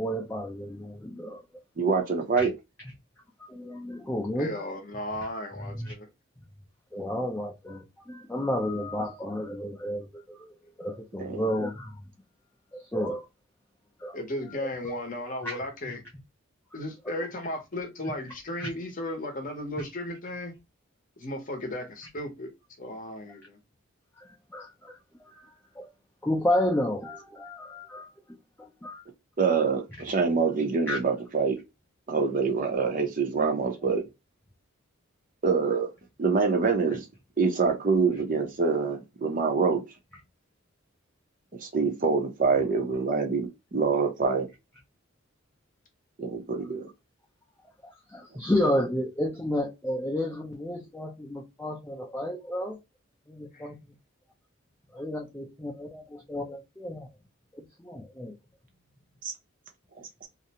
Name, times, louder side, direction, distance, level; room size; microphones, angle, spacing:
voice 1, 0.0-1.4 2.4-2.5 3.5-4.6 5.6-5.9 6.9-12.0 12.7-13.3 14.0-14.2 14.5-14.7 15.4-15.6 16.7-17.1 18.6-18.7 24.1-25.9 26.2-29.0 30.9-31.0 47.8-52.8 53.3-54.0 54.9-57.1 57.5-58.4, left 1 dB, 10° left, 0.4 m, -32 dB
voice 2, 1.8-2.5 11.2-11.4 29.4-31.6 32.1-34.0 35.4-35.9 36.2-37.1 37.4-39.8 41.5-44.5 46.2-46.9 59.2-59.3 60.0-60.3, right 4 dB, 40° right, 0.5 m, -25 dB
voice 3, 4.4-6.1 14.1-16.0 16.7-20.5 21.2-22.5 22.8-23.6 53.5-53.6, left 1 dB, 40° left, 0.7 m, -35 dB
2.5 x 2.0 x 2.8 m
head